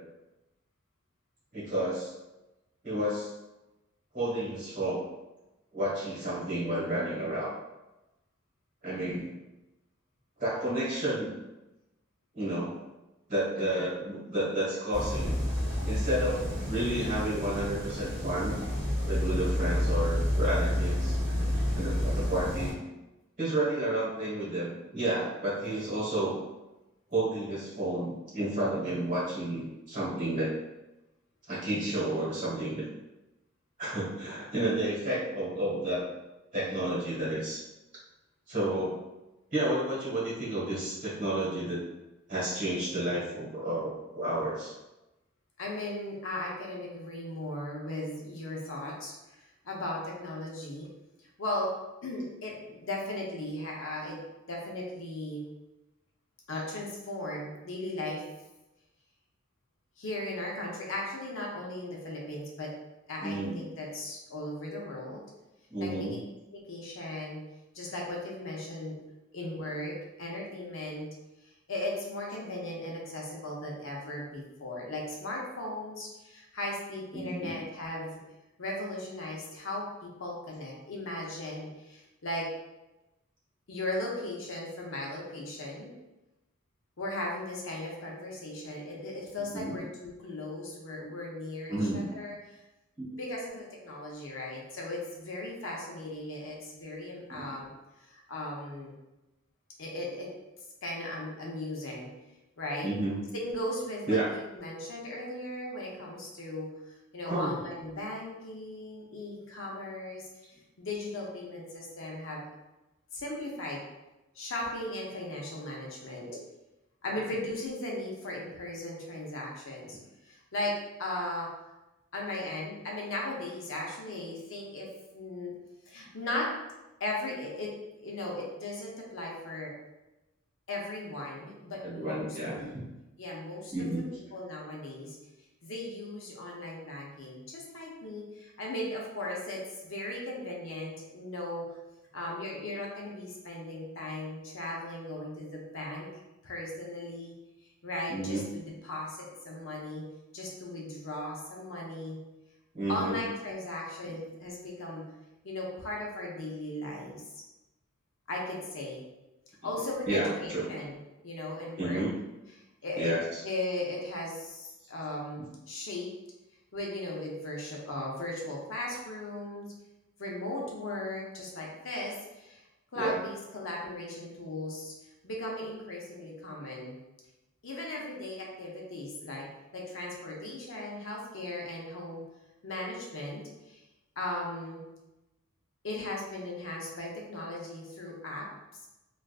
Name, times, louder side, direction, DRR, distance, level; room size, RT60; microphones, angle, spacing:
voice 1, 1.5-2.1 2.8-3.3 4.1-5.0 5.7-7.5 8.8-9.3 10.4-11.4 12.3-12.7 13.3-15.4 15.8-18.6 19.0-21.2 21.7-22.8 23.4-26.4 27.1-30.6 31.5-32.8 33.8-36.1 36.5-37.6 38.5-39.0 39.5-41.8 42.3-44.7 63.2-63.6 65.7-66.1 77.1-77.5 89.4-89.8 91.7-92.1 93.0-93.1 102.8-103.2 104.1-104.3 107.2-107.6 116.3-116.4 119.9-120.0 131.8-132.8 133.7-134.0 148.1-148.4 152.7-153.2 160.1-160.7 161.8-162.1 163.0-163.4 172.9-173.1, right 1 dB, 40° right, -8 dB, 1.4 m, -31 dB
voice 2, 13.6-13.9 21.7-22.0 45.6-50.9 51.4-51.7 52.0-54.2 54.5-55.4 56.5-58.2 60.0-62.7 63.1-65.2 65.8-66.2 66.5-67.4 67.7-69.0 69.3-71.1 71.7-78.2 78.6-82.5 83.7-85.9 87.0-92.6 93.2-97.7 98.0-98.9 99.8-100.3 100.8-102.1 102.6-102.9 103.3-110.3 110.8-112.5 113.1-113.8 114.3-116.3 117.0-120.0 120.3-120.7 121.0-121.5 122.1-125.5 125.9-126.5 127.0-127.7 128.0-129.7 130.7-132.7 133.2-135.2 135.6-141.8 142.1-146.1 146.4-147.3 147.8-150.0 150.3-152.2 152.9-155.0 155.4-157.2 158.3-159.0 159.6-161.0 161.2-162.0 162.8-163.1 163.4-165.4 165.7-166.1 166.7-169.7 170.2-172.6 172.9-174.9 175.2-177.0 177.6-179.5 179.7-182.2 182.6-183.8 184.2-184.8 185.8-188.5, left 1 dB, 65° left, -2 dB, 0.7 m, -37 dB
sound 1, 14.9-22.7, left 1 dB, 10° left, 1.3 m, -30 dB
3.4 x 2.5 x 2.4 m, 1.0 s
head